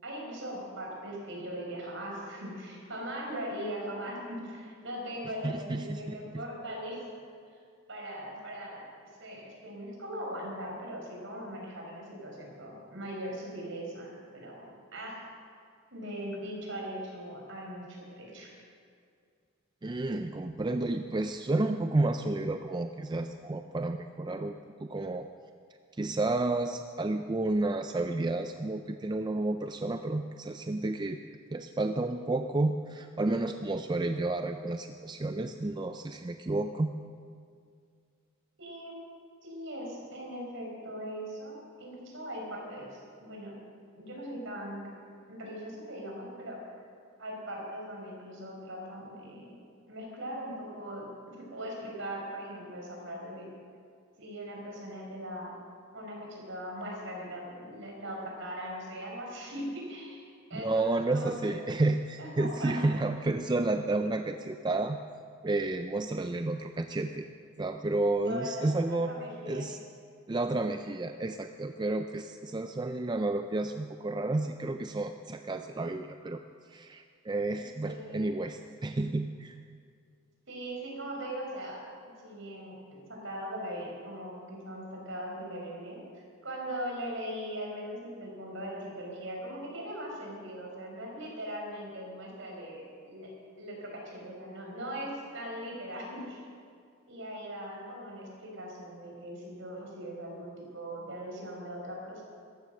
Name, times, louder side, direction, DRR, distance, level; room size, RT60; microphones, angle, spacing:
voice 1, 0.0-7.0 7.9-8.9 9.2-15.2 15.9-18.5 38.6-39.0 39.4-43.6 44.0-44.8 45.3-46.6 47.2-49.6 49.9-51.1 51.4-53.5 54.2-55.5 55.9-61.5 62.2-62.7 68.2-69.6 77.5-78.3 80.5-81.8 82.2-93.3 93.6-96.5 97.1-102.2, equal, 60° right, -1 dB, 4.6 m, -40 dB
voice 2, 5.4-6.4 19.8-24.5 24.8-25.3 26.0-31.2 31.5-37.0 60.5-65.0 65.4-67.3 67.6-69.1 69.5-69.8 70.3-76.4 76.7-79.6, right 2 dB, 20° right, 7 dB, 0.3 m, -31 dB
14.0 x 12.5 x 6.5 m, 2.2 s
head